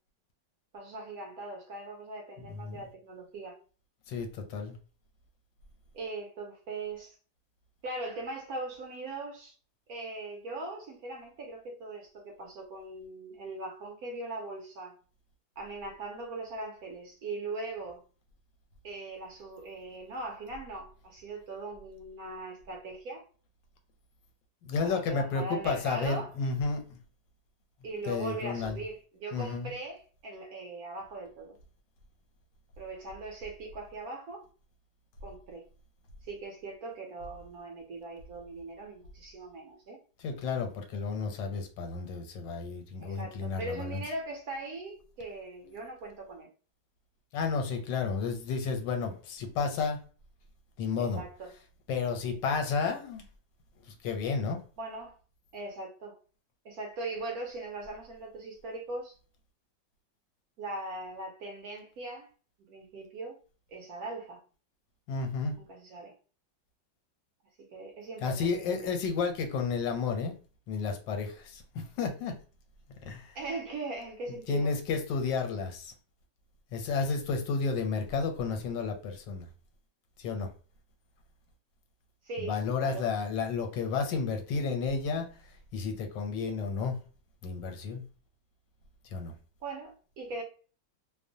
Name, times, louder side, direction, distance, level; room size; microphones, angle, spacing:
voice 1, 0.7-3.5 5.9-7.2 7.8-9.5 9.9-15.0 15.6-18.0 18.8-23.2 24.8-26.3 27.8-31.6 32.8-34.5 35.2-35.6 36.2-40.0 43.0-46.5 51.0-51.5 54.8-55.2 55.5-56.2 56.6-59.2 60.6-62.3 62.7-63.4 63.7-64.4 65.5-66.1 67.7-69.0 73.3-74.7 82.2-83.1 89.6-90.4, right 2 dB, 65° right, 1.0 m, -40 dB
voice 2, 2.5-2.8 4.1-4.8 24.6-27.0 28.0-28.8 29.3-29.7 40.2-44.0 47.3-50.0 50.8-51.2 51.9-53.2 53.9-54.6 65.1-65.5 68.2-70.4 70.7-72.4 73.0-73.4 74.5-75.9 76.7-79.5 80.2-80.5 82.4-85.3 85.7-87.0 87.4-88.0 89.1-89.3, left 5 dB, 85° left, 1.3 m, -32 dB
2.9 x 2.1 x 2.6 m
omnidirectional pair, 2.0 m